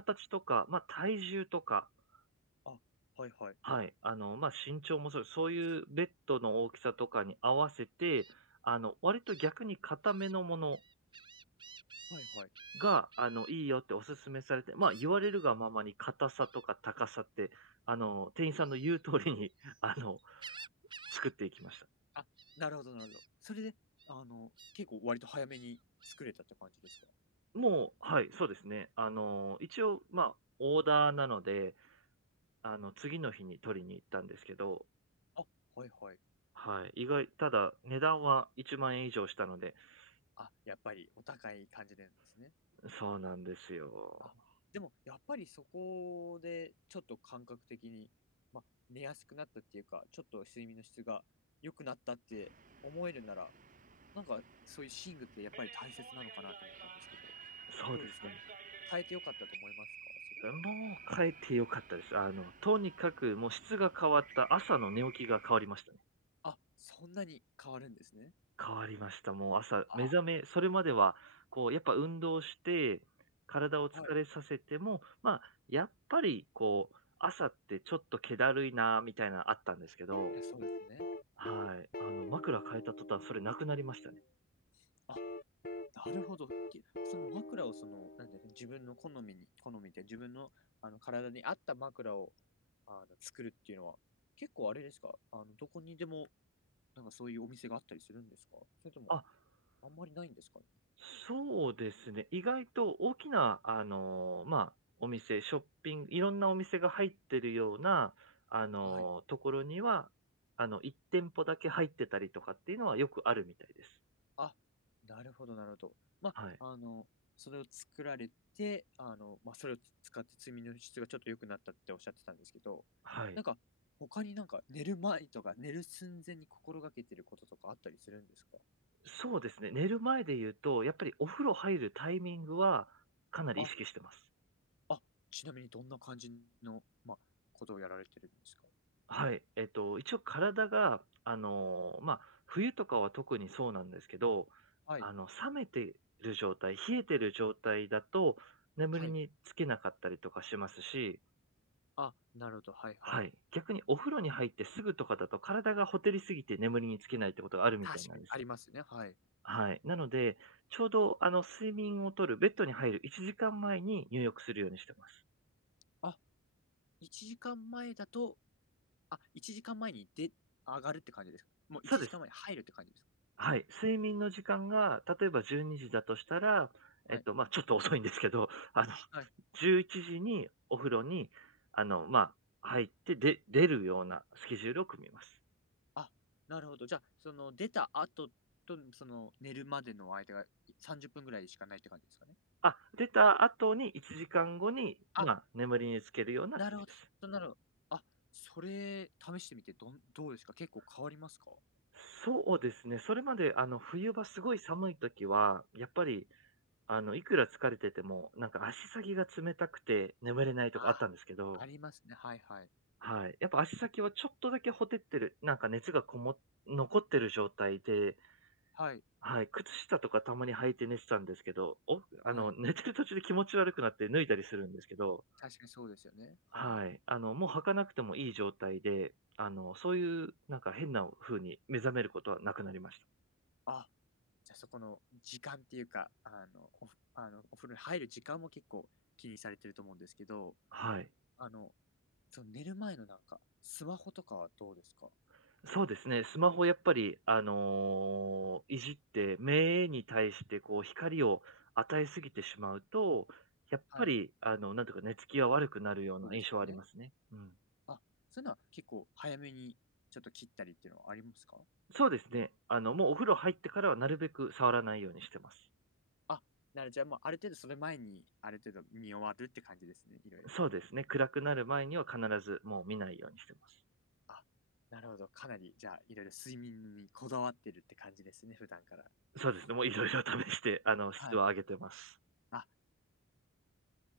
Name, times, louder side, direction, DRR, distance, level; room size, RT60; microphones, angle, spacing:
voice 1, 0.0-1.9 3.6-8.2 8.6-10.8 12.7-20.4 21.1-21.8 27.5-30.3 30.6-31.7 32.6-34.8 36.6-40.0 42.8-44.2 57.7-58.3 60.4-65.8 68.6-73.0 73.5-76.9 77.2-80.4 81.4-84.1 99.1-99.2 101.0-104.7 105.0-108.1 108.5-110.1 110.6-113.5 113.8-113.9 116.4-116.5 123.1-123.4 129.0-132.9 133.3-133.9 139.1-144.4 145.0-145.9 146.2-148.5 148.8-149.3 149.6-151.2 153.0-158.1 159.4-165.1 171.9-172.1 173.4-176.7 177.1-179.1 179.6-181.5 181.7-182.3 182.6-185.3 192.6-194.9 195.2-196.6 201.9-206.2 206.9-211.6 213.0-216.4 216.7-218.1 219.2-225.2 226.5-229.1 229.4-233.0 240.7-241.1 245.6-253.4 253.7-257.5 261.9-265.5 270.4-273.4 279.3-282.1, right 3 dB, 70° right, 1.6 m, -34 dB
voice 2, 3.2-3.5 12.1-12.5 22.1-22.2 22.6-23.7 24.1-25.8 26.2-26.7 35.4-35.5 35.8-36.2 40.4-42.1 42.4-42.5 44.2-44.3 44.7-48.1 48.5-48.6 48.9-49.5 49.7-51.2 51.6-52.5 52.8-53.5 54.1-56.9 57.9-58.3 58.9-59.9 60.4-60.6 66.4-68.3 69.9-70.1 73.9-74.1 80.3-81.1 85.1-85.2 85.9-90.5 90.8-92.3 92.9-94.0 94.4-96.3 97.0-99.1 99.8-100.6 108.8-109.1 114.4-114.5 115.0-115.9 116.2-116.3 116.6-117.1 117.4-118.3 118.6-119.8 120.1-122.8 123.4-123.6 124.0-128.3 133.6-133.7 134.9-135.0 135.3-137.2 137.5-138.1 138.4-138.5 144.9-145.1 148.9-149.1 152.0-153.2 157.8-159.1 166.0-166.2 167.1-168.3 169.3-170.3 170.7-171.4 171.7-172.9 177.1-177.2 179.1-179.2 186.0-186.1 186.5-188.3 188.7-190.5 190.8-192.3 195.1-195.3 196.6-196.9 197.2-197.5 197.9-198.0 198.3-201.6 210.7-211.0 211.5-212.7 218.7-219.0 222.3-222.5 225.4-226.8 233.7-233.9 234.5-238.9 239.2-240.5 241.4-241.7 242.3-243.4 243.6-245.1 253.9-254.1 256.2-256.8 257.9-258.0 258.3-259.7 260.1-261.6 266.3-266.4 266.7-270.5 274.3-274.4 274.9-279.1 281.2-281.4 282.5-282.6, left 4 dB, 70° left, 1.1 m, -44 dB
Gull seagull, 8.1-8.3 9.3-9.5 10.0-10.3 10.7-13.5 14.8-15.5 16.4-16.7 18.5-19.8 20.2-21.3 21.6-21.8 22.1-22.6 23.0-23.3 24.0-24.1 24.6-24.8 25.5-26.2 26.8-27.0, right 5 dB, 25° right, 3.0 m, -52 dB
sound 1, 52.3-65.7, right 7 dB, 40° right, 3.0 m, -52 dB
sound 2, 80.1-84.2 85.2-88.7 90.2-90.3, left 1 dB, 40° left, 3.1 m, -44 dB
open air
head